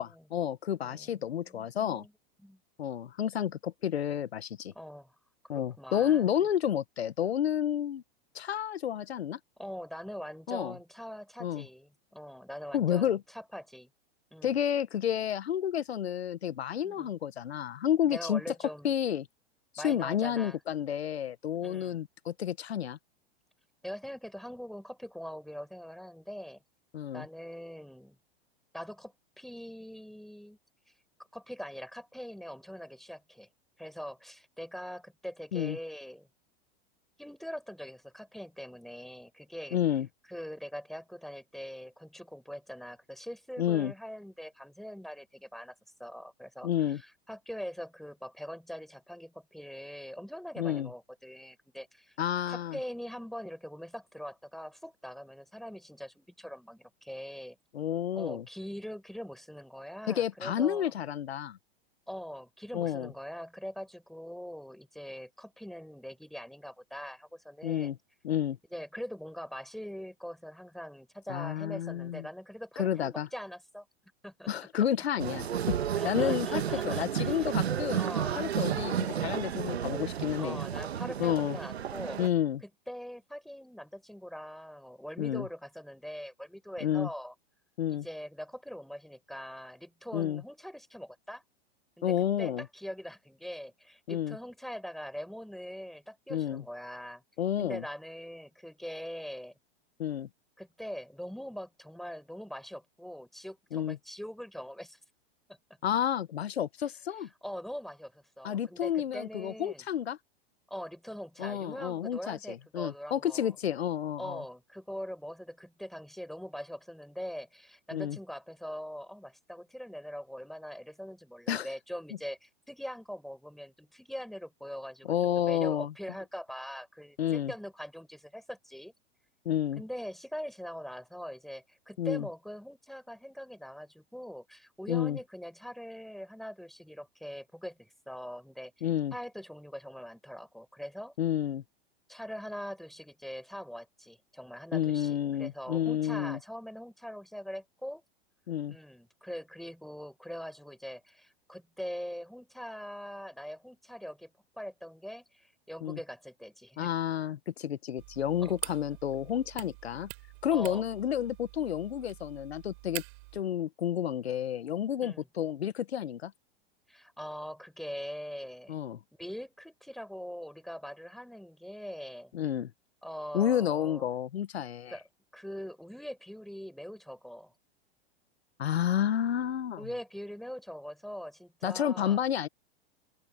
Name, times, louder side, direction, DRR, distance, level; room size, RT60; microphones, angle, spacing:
voice 1, 0.0-2.0 2.8-4.7 5.5-8.0 8.3-9.4 10.5-10.7 11.4-11.6 12.7-13.2 14.4-18.4 18.8-19.3 19.7-23.0 26.9-27.2 35.5-35.8 39.7-40.1 43.6-43.9 46.6-47.0 50.6-50.9 52.2-52.8 57.7-58.4 60.1-61.6 62.7-63.1 67.6-68.0 68.2-68.6 71.3-72.3 72.8-73.3 74.5-75.8 76.0-78.0 78.4-80.6 81.2-81.6 82.2-82.6 85.2-85.5 86.8-87.1 87.8-88.1 90.1-90.4 92.0-92.6 94.1-94.4 96.3-96.6 97.4-97.8 100.0-100.3 103.7-104.0 105.8-107.3 108.4-110.2 111.4-114.4 117.9-118.2 121.5-121.7 125.0-125.9 127.2-127.5 129.4-129.8 132.0-132.3 134.9-135.2 138.8-139.1 141.2-141.6 144.7-146.4 148.5-148.8 155.8-156.0 156.8-160.1 160.4-163.0 163.3-166.3 168.7-169.0 172.3-172.7 173.3-175.0 178.6-179.9 181.6-182.5, left 10 dB, 85° left, 1.2 m, -30 dB
voice 2, 0.8-2.1 2.4-2.6 4.8-5.1 5.5-6.2 9.6-13.9 14.3-14.6 16.8-17.1 18.1-18.9 19.8-20.6 21.6-22.0 23.8-26.6 27.1-28.2 28.7-30.6 31.3-33.5 33.8-36.3 37.2-39.8 40.3-45.7 46.0-52.2 52.5-57.6 58.1-60.9 62.1-67.9 68.7-73.9 74.2-74.5 76.0-77.5 77.9-78.4 80.4-82.2 82.6-87.3 87.9-91.4 92.0-97.2 97.6-99.5 100.6-105.0 107.4-109.9 110.7-113.6 114.2-125.2 125.5-128.9 129.8-141.1 142.1-148.0 148.7-154.3 154.6-156.9 158.4-158.6 160.5-160.8 165.0-165.3 166.9-168.8 169.2-172.3 173.0-174.1 174.9-175.0 175.3-177.5 179.8-182.2, equal, ahead, 5.5 m, -42 dB
sound 1, 75.2-82.3, right 9 dB, 90° right, 1.2 m, -32 dB
sound 2, 158.0-163.4, right 30 dB, 50° right, 3.4 m, -45 dB
open air
hypercardioid pair, 115°, 31 cm